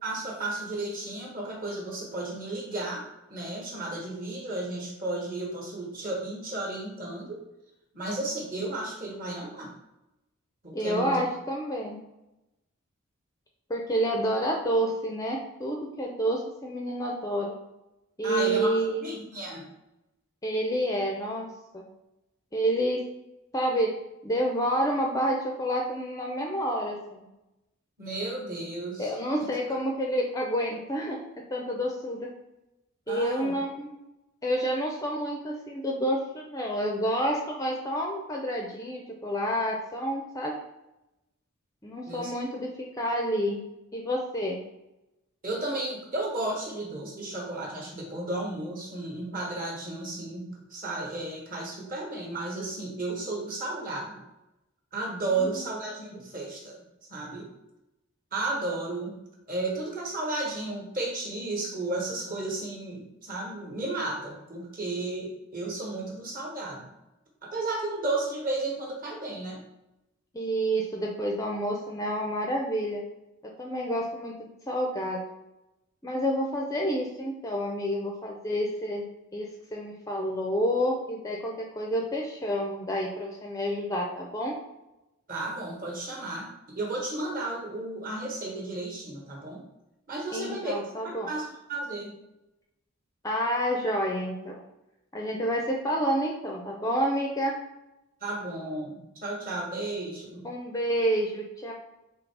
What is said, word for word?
passo a passo direitinho. Qualquer coisa você pode me ligar, né? Chamada de vídeo, a gente pode, eu posso te, ir te orientando. Mas assim, eu acho que ele vai amar. Porque Eu é muito. acho também. Porque ele adora doce, né? Tudo que é doce, esse menino adora. Ah, ele é uma E formiguinha. ele é, nossa. Ele, sabe, devora uma barra de chocolate na mesma hora, assim. Meu Eu Deus. não sei como que ele aguenta é tanta doçura. Eu Ah, não, eu já não sou muito assim do doce, não. Eu gosto, mas só um quadradinho de chocolate, só um, sabe? Não eu sou sei. muito de ficar ali. E você? Eu também, eu gosto de doce de chocolate, acho que depois do almoço, um, um quadradinho assim, sai, é, cai super bem, mas assim, eu sou do salgado. Adoro Hum. salgadinho de festa, sabe? Adoro. É, tudo que é salgadinho, petisco, essas coisas assim, sabe? Me mata, porque eu sou muito do salgado. Apesar que um doce de vez em quando cai bem, né? E isso depois do almoço, né? É uma maravilha. Eu também gosto muito de salgado. Mas eu vou fazer isso então, amiga. Eu vou fazer esse, isso que você me falou. E daí qualquer coisa eu te chamo daí para você me ajudar, tá bom? Tá bom, pode chamar. E eu vou te mandar o, o- a receita direitinho, tá bom? Mas você vai ver Então, que tá é bom. fácil de fazer. Ah, joia, então. A gente vai se falando então, tá bom, amiga? Tá bom. Tchau, tchau. Beijo. Um beijo, tchau.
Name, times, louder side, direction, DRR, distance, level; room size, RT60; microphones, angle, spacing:
voice 1, 0.0-7.4 7.9-9.7 10.6-11.2 18.2-19.7 28.0-29.2 33.1-33.5 42.0-42.3 45.4-54.2 54.9-56.8 57.1-57.5 58.3-59.2 59.5-66.9 67.4-69.6 85.3-89.6 90.1-92.1 98.2-100.4, right 2 dB, 40° right, -2 dB, 1.2 m, -33 dB
voice 2, 10.7-12.0 13.7-17.6 18.2-19.1 20.4-21.5 21.7-21.8 22.5-23.0 23.5-23.9 24.2-27.2 29.0-31.2 31.5-32.3 33.1-33.9 34.4-40.5 41.8-43.6 43.9-44.6 55.3-55.4 70.3-73.0 73.6-74.3 74.7-75.2 76.0-79.0 79.3-84.6 90.3-91.3 93.2-94.6 95.1-97.5 100.4-101.7, equal, 15° left, 0 dB, 0.4 m, -29 dB
3.9 x 2.8 x 4.6 m, 0.94 s
head